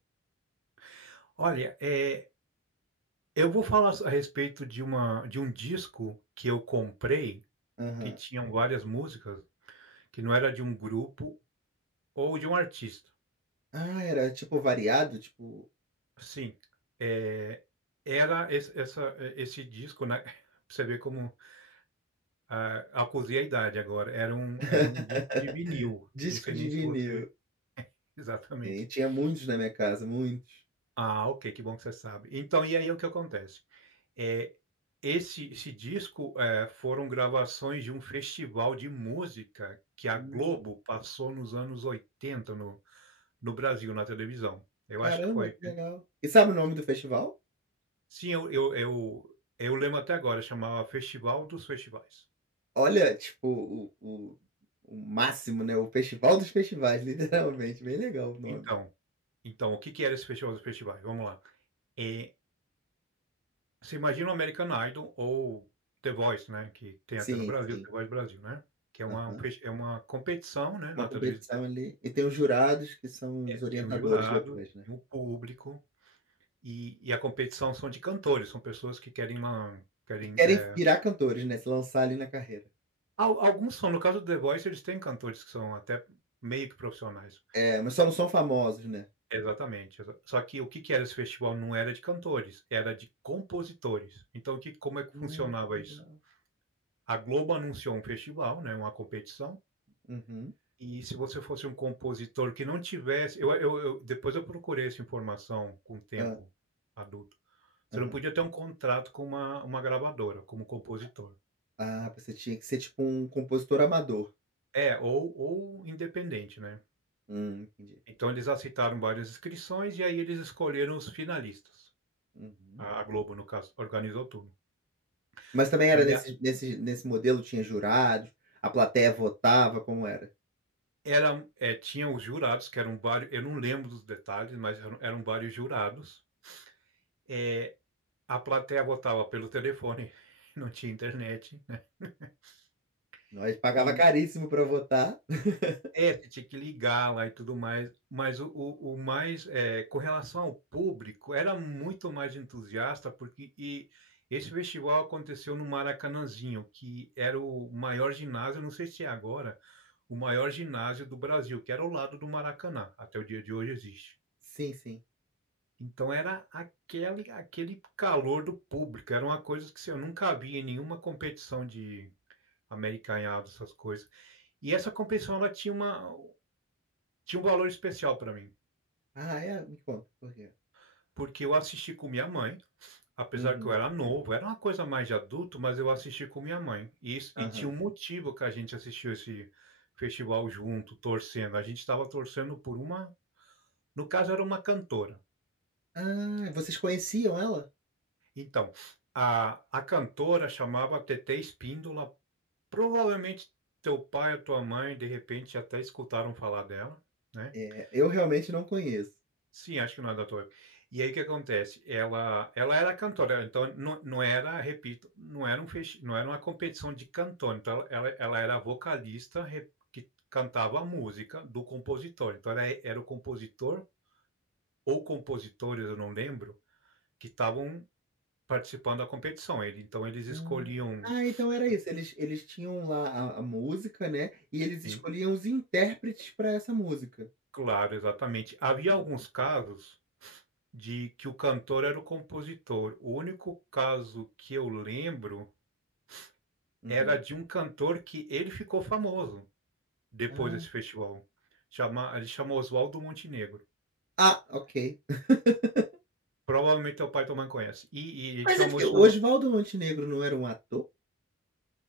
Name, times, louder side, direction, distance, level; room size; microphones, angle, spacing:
voice 1, 0.8-2.2 3.4-7.4 8.0-9.4 9.7-11.3 12.2-13.0 16.2-16.5 17.0-17.6 18.1-20.4 20.7-21.7 22.5-26.0 26.3-27.2 28.2-28.7 31.0-33.6 34.2-34.5 35.0-42.8 43.4-44.6 44.9-45.7 48.1-49.2 49.6-52.2 58.5-58.9 59.4-61.3 62.0-62.3 63.8-65.6 66.0-68.6 69.0-71.4 73.5-74.6 74.9-75.8 76.6-79.8 80.1-80.7 83.2-86.0 86.4-87.3 89.3-94.1 94.4-96.0 97.1-99.6 100.8-106.4 107.0-107.2 107.9-111.3 114.7-116.8 118.2-121.6 122.8-124.5 125.4-125.6 125.9-126.2 131.0-136.2 136.4-136.6 137.3-137.7 138.3-140.2 140.6-142.1 142.4-142.5 143.8-144.0 145.9-153.8 154.3-159.5 160.1-164.1 165.8-172.1 172.7-174.4 174.6-176.3 177.3-178.5 181.2-189.4 190.0-193.1 194.0-195.2 198.4-202.1 202.7-203.4 203.8-207.0 207.3-207.5 209.5-219.6 219.9-220.0 220.3-223.8 224.9-226.5 227.2-227.8 228.5-231.1 234.8-235.0 237.5-239.9 240.2-240.4 240.7-245.5 246.1-246.3 246.9-249.4 250.1-251.2 251.7-253.6 256.5-259.1, right 3 dB, 85° right, 1.0 m, -32 dB
voice 2, 7.8-8.2 13.7-15.6 24.6-25.9 26.2-27.2 28.6-30.4 40.2-40.5 45.0-47.3 52.8-54.3 54.9-58.6 67.3-67.8 69.1-69.4 71.0-72.9 73.2-74.6 80.4-82.6 87.5-89.0 95.2-95.5 95.9-96.0 100.1-100.5 106.2-106.4 111.8-112.1 112.4-114.2 117.3-117.7 122.4-122.8 125.5-128.3 128.6-130.2 143.3-145.8 164.6-165.0 179.2-180.5 183.3-183.7 187.4-187.6 196.0-197.6 207.5-209.1 230.3-230.7 231.0-237.3 246.8-246.9 250.3-250.6 254.2-255.9 258.4-260.8, right 1 dB, 40° right, 0.7 m, -28 dB
3.8 x 2.7 x 2.8 m
head